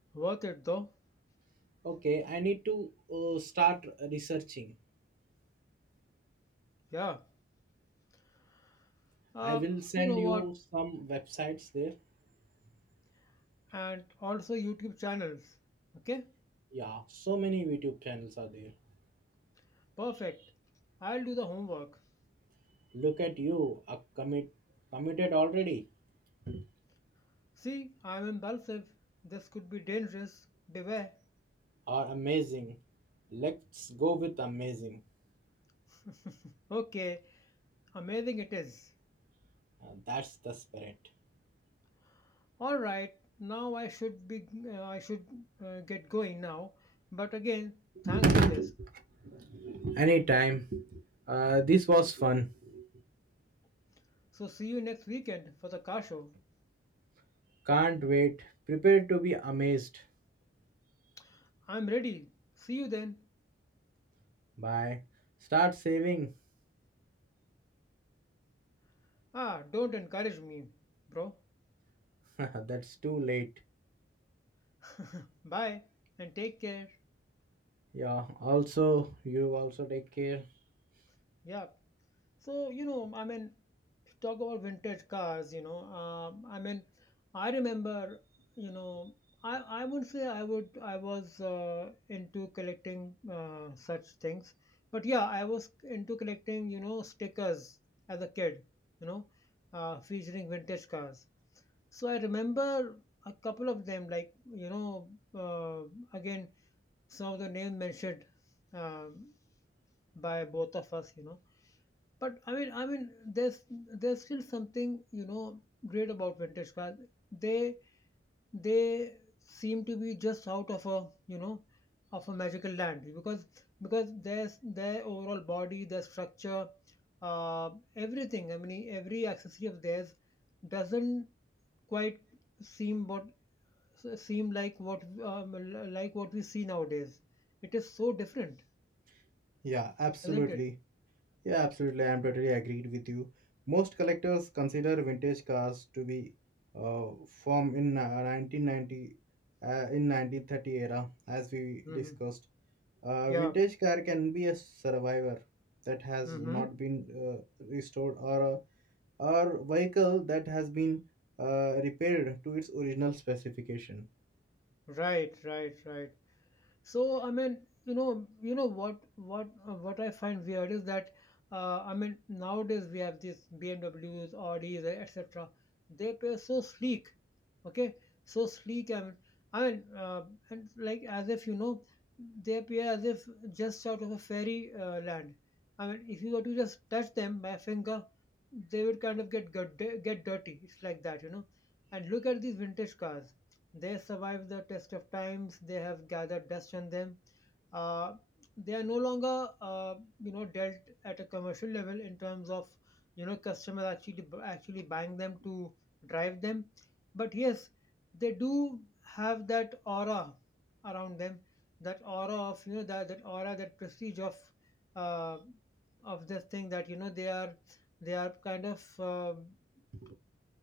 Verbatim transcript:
Worth it though. Okay, I need to uh, start researching. Yeah. I Uh, will you send know what? you some websites there. And also YouTube channels. Okay. Yeah, so many YouTube channels are there. Perfect. I'll do the homework. Look at you, a commit committed already. See, I'm impulsive. This could be dangerous. Beware. Are amazing. Let's go with amazing. Okay. Amazing it is. Uh, that's the spirit. All right. Now I should be. Uh, I should uh, get going now. But again, thanks for this. Anytime. Uh, this was fun. So see you next weekend for the car show. Can't wait. Prepare to be amazed. I'm ready. See you then. Bye. Start saving. Ah, don't encourage me, bro. That's too late. Bye and take care. Yeah, also, you also take care. Yeah. So, you know, I mean, to talk about vintage cars, you know, um, I mean, I remember, you know, I, I would say I would I was uh, into collecting uh, such things, but yeah, I was into collecting, you know, stickers as a kid, you know, uh, featuring vintage cars. So I remember a couple of them, like, you know, uh, again, some of the names mentioned um, by both of us, you know. But I mean, I mean, there's there's still something, you know, great about vintage cars. They they seem to be just out of a, you know, of a magical land, because because there's their overall body, their structure, uh, everything. I mean, every accessory of theirs doesn't quite seem what seem like what um, like what we see nowadays. It is so different, Yeah, isn't it? absolutely. Yeah, absolutely. I'm totally agreed with you. Most collectors consider vintage cars to be uh, from in uh, nineteen ninety uh, in nineteen thirty era, as we Hmm. discussed. Uh, Yeah. vintage car can be a survivor that has not Mm-hmm. been uh, restored, or a or vehicle that has been uh, repaired to its original specification. Right, right, right. So I mean, you know, you know what what uh, what I find weird is that uh, I mean nowadays we have these B M Ws, Audis, et cetera. They appear so sleek, okay, so sleek. I mean, I mean, uh, and like as if you know, they appear as if just out of a fairy uh, land. I mean, if you were to just touch them by a finger, they would kind of get gut- get dirty. It's like that, you know. And look at these vintage cars. They survived the test of times. They have gathered dust on them. Uh, they are no longer, uh, you know, dealt at a commercial level in terms of, you know, customers actually actually buying them to drive them. But yes, they do have that aura around them, that aura of, you know, that that aura, that prestige of, uh, of this thing, that you know they are they are kind of. Uh,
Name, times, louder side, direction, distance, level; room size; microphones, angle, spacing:
voice 1, 0.1-0.9 6.9-7.2 9.3-9.7 10.0-10.5 13.7-15.5 16.1-16.3 20.0-20.4 21.0-22.0 27.6-28.9 29.2-31.1 36.1-37.2 37.9-38.9 42.6-46.7 47.1-47.8 48.0-48.6 54.3-56.4 61.3-61.4 61.7-62.3 62.6-63.2 69.3-70.8 71.1-71.3 74.8-75.8 76.2-77.0 81.4-81.7 82.5-83.5 84.2-86.8 87.3-88.2 88.6-89.1 89.4-94.5 94.9-97.8 98.1-98.6 99.0-99.3 99.7-101.2 101.9-106.5 107.1-108.3 108.7-109.3 110.2-111.4 112.2-117.8 118.5-119.2 119.5-121.6 122.1-123.5 123.8-126.8 127.2-130.1 130.6-131.3 131.9-132.2 132.6-133.3 134.0-137.2 137.6-138.6 140.2-140.6 151.8-152.3 153.3-153.6 156.3-156.7 164.9-166.1 166.9-175.5 175.9-177.0 177.7-178.0 178.3-179.2 179.5-181.8 182.2-185.4 185.8-188.1 188.5-191.4 191.9-193.3 193.7-197.1 197.7-198.2 198.6-202.6 203.2-205.7 206.0-206.7 207.1-207.7 208.1-210.4 210.8-211.4 211.8-214.5 215.0-215.6 216.0-217.6 218.0-219.5, left 2 dB, 20° left, 0.3 m, -37 dB
voice 2, 1.8-4.7 9.4-11.9 16.7-18.7 22.9-24.5 24.9-25.8 26.5-26.6 31.9-32.7 33.3-35.0 39.8-40.9 48.0-48.9 49.3-51.0 51.3-52.8 57.7-60.0 64.6-65.0 65.5-66.3 72.4-73.5 77.9-80.4 139.6-140.7 141.4-143.3 143.7-146.3 146.7-147.2 147.5-149.1 149.6-152.4 153.0-155.4 155.9-158.6 159.2-161.0 161.4-163.4 163.7-164.0 220.1-220.2, right 3 dB, 50° right, 0.5 m, -31 dB
2.4 x 2.0 x 2.9 m
head